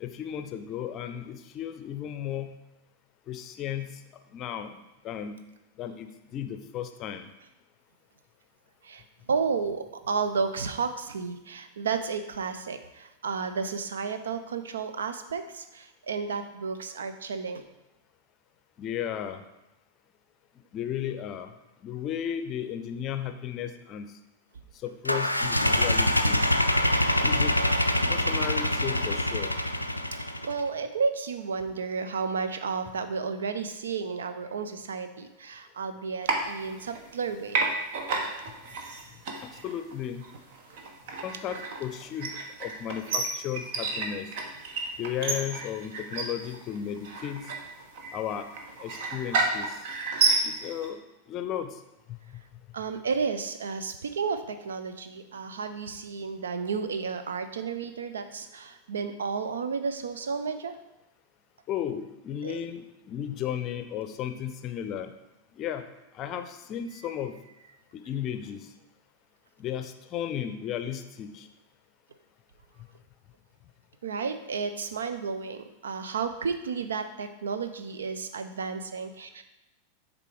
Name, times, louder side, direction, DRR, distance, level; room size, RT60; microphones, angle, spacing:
voice 1, 0.0-2.5 3.3-4.0 4.3-5.4 5.8-7.3 18.8-19.4 20.7-21.5 21.8-24.1 24.8-26.4 27.2-27.6 28.1-29.5 39.4-40.2 41.2-44.3 45.0-47.5 48.1-48.5 48.8-49.8 50.4-51.0 51.3-51.7 52.1-52.4 61.7-65.1 65.6-65.8 66.1-67.4 67.9-68.7 69.6-71.5, left 9 dB, 35° left, 9 dB, 0.5 m, -34 dB
voice 2, 9.3-17.6 27.1-27.4 30.1-37.7 52.7-60.7 62.4-62.6 74.0-79.4, right 5 dB, 65° right, 9 dB, 0.6 m, -32 dB
sound 1, 25.0-30.6, left 1 dB, 85° left, 0.4 m, -25 dB
sound 2, 36.2-37.2 37.5-50.9, right 3 dB, 50° right, 1.0 m, -31 dB
6.8 x 4.0 x 4.7 m, 0.96 s
figure-of-eight pair, 90°, 0 cm